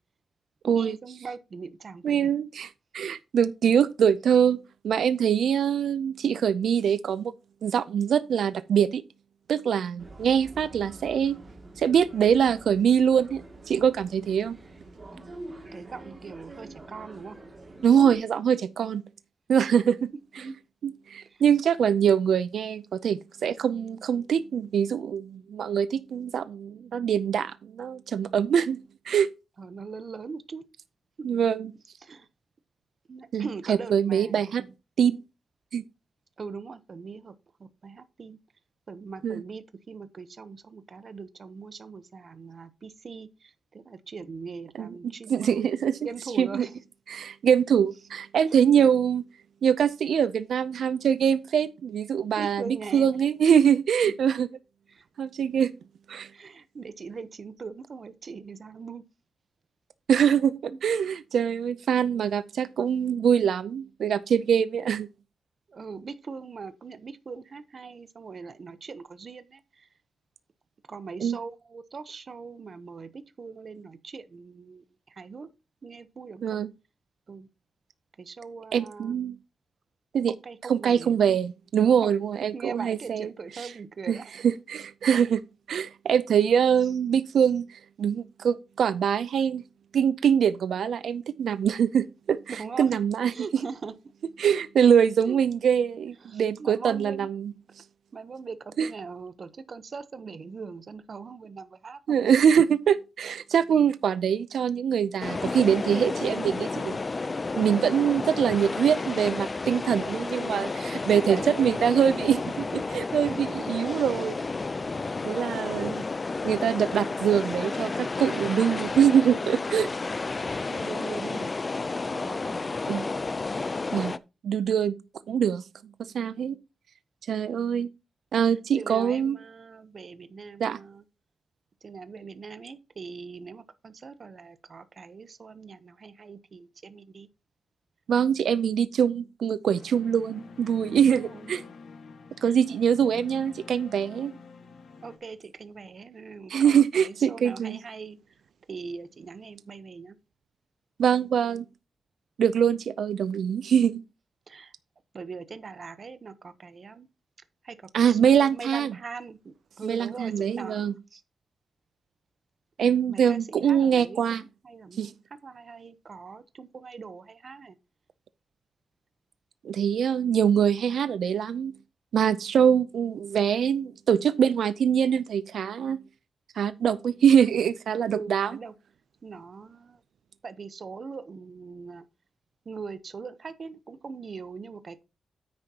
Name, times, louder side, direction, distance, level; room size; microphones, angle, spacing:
voice 1, 0.6-2.3 15.1-15.4 15.7-17.4 20.4-20.6 21.2-21.4 29.6-30.6 31.2-31.3 32.0-32.3 33.1-34.7 36.4-38.4 38.9-45.7 46.0-46.8 48.5-48.9 52.4-53.2 54.0-54.1 54.9-55.1 56.3-59.0 60.7-60.8 65.7-69.9 70.8-75.5 75.8-76.6 77.3-77.5 78.2-79.2 80.3-81.2 81.8-82.2 82.5-84.4 92.5-93.0 93.3-93.9 95.3-95.4 96.2-97.3 98.1-102.0 111.1-111.9 113.3-113.4 114.8-115.0 120.4-121.8 122.1-122.8 128.4-131.0 131.8-137.3 140.9-141.5 142.4-142.6 145.0-148.4 148.7-150.2 154.5-154.7 155.1-157.1 157.6-160.8 161.1-161.2 163.1-164.4 164.6-167.8 178.1-178.7 179.2-180.0 180.4-182.1 182.6-185.0, right 5 dB, 45° right, 0.8 m, -41 dB
voice 2, 2.0-2.7 2.9-7.3 7.6-9.0 9.5-11.4 11.8-14.6 17.8-19.0 19.5-20.1 20.8-28.8 29.0-29.3 31.2-31.7 33.3-34.6 35.0-35.2 35.7-35.8 39.2-39.4 44.8-44.9 45.3-46.0 46.4-46.7 47.1-49.2 49.6-54.5 55.2-55.7 56.1-56.3 60.1-65.1 71.2-71.4 76.4-76.7 78.7-79.4 80.1-80.3 80.7-83.3 84.1-84.2 84.4-85.4 85.7-89.6 89.9-93.3 94.4-97.8 98.8-98.9 102.1-107.0 107.6-114.5 115.2-116.0 116.4-119.9 122.9-123.1 123.9-124.2 124.4-125.0 125.3-125.7 126.1-126.6 127.3-127.9 128.3-129.4 130.6-130.8 138.1-141.6 142.4-144.3 146.5-147.8 151.0-151.6 152.4-154.0 157.9-158.9 159.8-160.9 162.8-164.4 164.9-165.1 169.6-171.7 172.1-176.0 176.6-178.5, right 8 dB, 85° right, 0.4 m, -23 dB
sound 1, 10.0-18.2, right 2 dB, 30° right, 2.2 m, -45 dB
sound 2, 105.2-124.2, left 3 dB, 30° left, 0.4 m, -31 dB
sound 3, 139.7-145.2, left 4 dB, 65° left, 1.2 m, -47 dB
9.6 x 8.7 x 2.8 m
wide cardioid pair, 145°, 0 cm